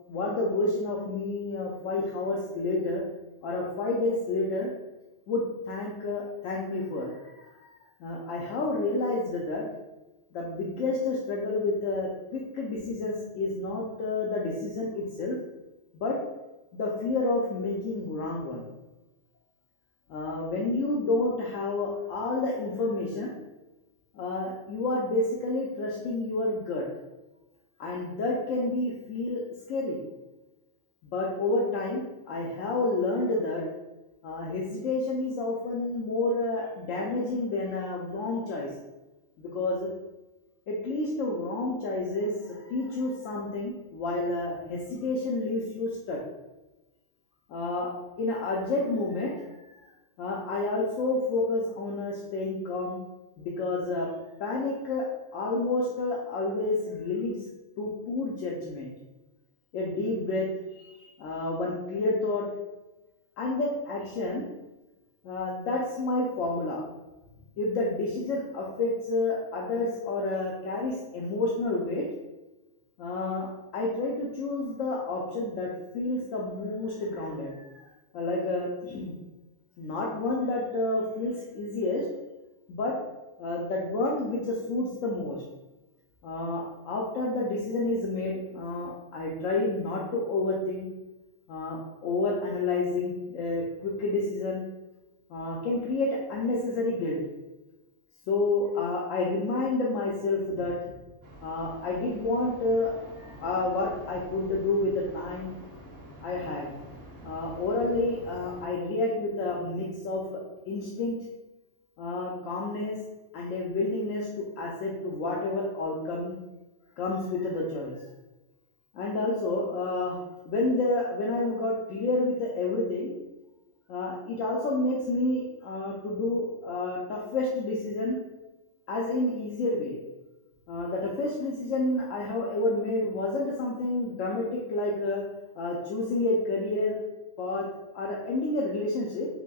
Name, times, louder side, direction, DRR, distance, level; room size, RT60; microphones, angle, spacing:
voice 1, 0.1-3.0 3.4-4.7 5.3-9.7 10.3-15.4 15.9-16.2 16.7-18.6 20.1-23.3 24.1-26.8 27.8-30.0 31.1-33.6 34.2-38.7 39.4-39.9 40.7-46.2 47.5-47.9 48.2-49.8 50.2-53.0 53.4-54.1 54.4-55.1 55.3-57.4 57.8-58.9 59.7-62.5 63.4-64.4 65.2-66.8 67.6-72.1 73.0-73.5 73.7-79.1 79.8-82.1 82.7-83.0 83.4-85.4 86.2-90.9 91.5-94.6 95.3-97.2 98.3-100.9 101.4-105.5 106.2-106.7 107.2-110.4 110.6-111.2 112.0-113.0 113.3-116.4 117.0-118.0 118.9-120.2 120.4-123.1 123.9-128.2 128.9-130.0 130.7-135.2 135.6-137.0 137.4-137.7 137.9-139.3, left 2 dB, 80° left, -3 dB, 1.0 m, -29 dB
sound 1, 101.2-108.7, equal, 55° right, 1.1 m, -47 dB
5.9 x 2.1 x 2.3 m, 1.1 s
omnidirectional pair, 1.3 m